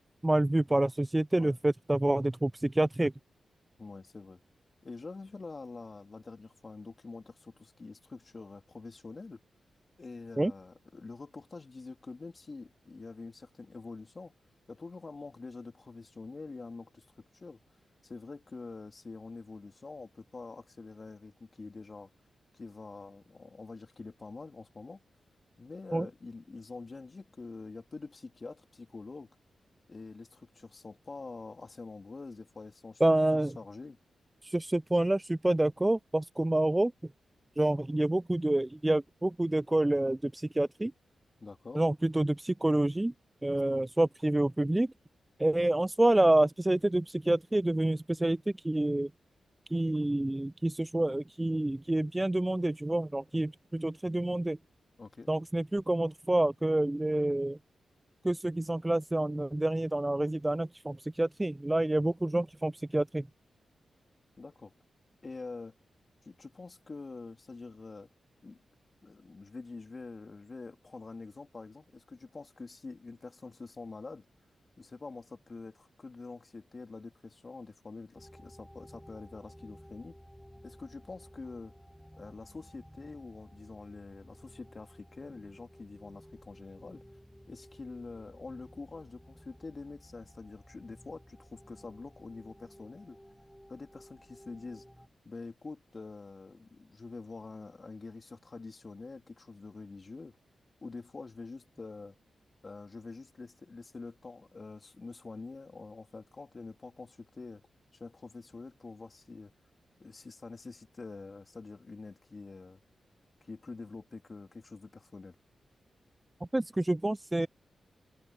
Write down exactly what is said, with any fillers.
mal vu par la société le fait d'avoir des troubles psychiatriques. Ouais, c'est vrai. Et j'avais vu la, la, la dernière fois un documentaire sur tout ce qui est structure euh, professionnelle. Et Oui, euh, le reportage disait que même s'il y avait une certaine évolution, il y a toujours un manque déjà de professionnels, il y a un manque de structure. C'est vrai que c'est en évolution, on ne peut pas accélérer un rythme qui est déjà, qui va, on va dire qu'il est pas mal en ce moment. Mais oui, euh, ils, ils ont bien dit qu'il y a peu de psychiatres, psychologues, et les structures sont pas assez nombreuses, des fois elles sont sur- ben, surchargées. sur ce point-là, je suis pas d'accord parce qu'au Maroc, genre, il y a beaucoup de, il y a beaucoup d'écoles euh, de psychiatrie, D'accord? genre plutôt de psychologie, euh, soit privée ou publique. Et en soi, la spécialité de psychiatrie est devenue une spécialité qui est, qui, qui se choi- qui, qui est bien demandée, tu vois, genre qui est plutôt très demandée. Ok. Donc, ce n'est plus comme autrefois que les, que ceux qui sont classés en dernier dans la résidence qui font psychiatrie. Là, il y a beaucoup de gens qui font psychiatrie. D'accord. Et euh, tu, tu penses que, c'est-à-dire, euh, je vais dire, je vais, je vais prendre un exemple par exemple. Est-ce que tu penses que si une personne se sent malade, je sais pas, moi, ça peut être que de l'anxiété, de la dépression, des fois même de la schi- ça, peut, ça peut aller vers la schizophrénie. Est-ce que tu penses que euh, la société, ou en disant les- la société africaine, les gens qui vivent en Afrique en général, est-ce qu'ils euh, ont le courage de consulter des médecins? C'est-à-dire, tu- des fois, tu trouves que ça bloque au niveau personnel. Il y a des personnes qui se disent, ben écoute, euh, je vais voir un, un guérisseur traditionnel, quelque chose de religieux, ou des fois je vais juste, euh, euh, je vais juste laisser, laisser le temps euh, s- me soigner en, en fin de compte et ne pas consulter chez un professionnel pour voir si, euh, si ça nécessite, euh, c'est-à-dire une aide qui est, euh, qui est plus développée que quelque chose de personnel. En fait, ce que je pense, c'est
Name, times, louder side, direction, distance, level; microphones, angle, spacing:
voice 1, 0.2-3.1 10.4-10.5 25.9-26.1 33.0-33.6 34.4-36.9 37.6-40.9 41.7-43.1 43.4-44.9 45.4-49.1 49.7-54.6 55.3-57.6 58.2-63.3 116.5-117.5, right 1 dB, 15° right, 0.3 m, -28 dB
voice 2, 3.8-4.4 4.8-9.4 10.0-14.3 14.7-17.0 17.3-17.6 18.0-22.1 22.5-25.0 25.6-29.3 29.9-33.0 33.5-34.0 41.4-41.8 55.0-55.3 64.4-64.7 65.2-65.7 66.2-68.1 68.4-68.6 69.0-74.2 74.8-80.2 80.6-81.7 82.2-87.0 87.5-93.2 93.7-94.8 95.2-100.4 100.8-102.2 102.6-107.6 108.0-109.5 110.0-112.8 113.4-115.4, left 3 dB, 40° left, 3.0 m, -46 dB
sound 1, 78.1-95.1, equal, ahead, 4.5 m, -55 dB
cardioid pair, 80°, 0 cm